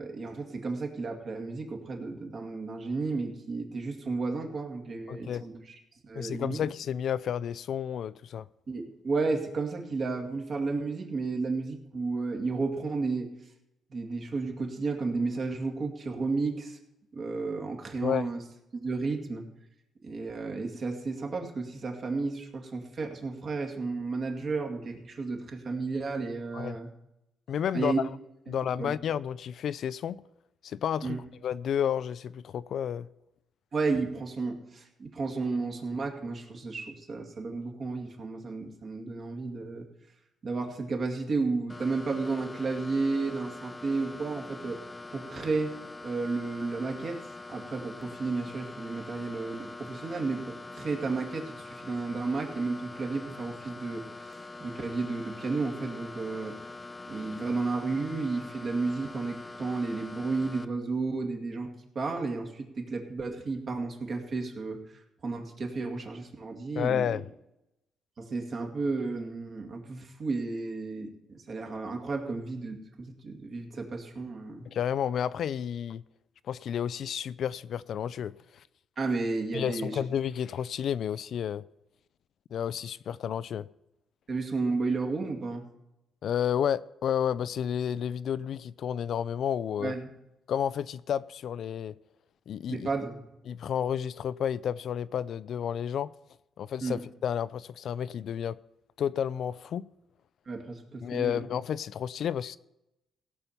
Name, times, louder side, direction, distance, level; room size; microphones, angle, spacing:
voice 1, 0.0-5.5 6.1-6.6 8.7-13.3 13.9-16.8 17.1-18.4 18.7-19.4 20.0-26.9 27.7-28.0 28.5-28.9 31.0-31.2 33.7-39.9 40.4-44.8 45.1-45.7 46.0-47.2 47.5-56.6 57.1-64.8 65.2-67.2 68.2-74.7 79.0-80.0 84.3-85.6 89.8-90.1 92.7-93.2 96.8-97.0 100.5-101.4, right 3 dB, 50° right, 2.3 m, -32 dB
voice 2, 5.1-5.4 6.2-8.5 18.0-18.3 26.5-26.8 27.5-28.1 28.5-30.2 30.6-33.1 66.8-67.3 74.7-76.0 76.5-78.6 79.5-81.6 82.5-83.7 86.2-89.9 90.5-91.9 92.5-92.9 93.5-96.1 96.6-98.6 99.0-99.8 101.0-102.6, left 9 dB, 65° left, 0.4 m, -31 dB
sound 1, 41.7-60.7, left 2 dB, 20° left, 0.6 m, -44 dB
17.0 x 5.7 x 6.8 m
cardioid pair, 90°, 0 cm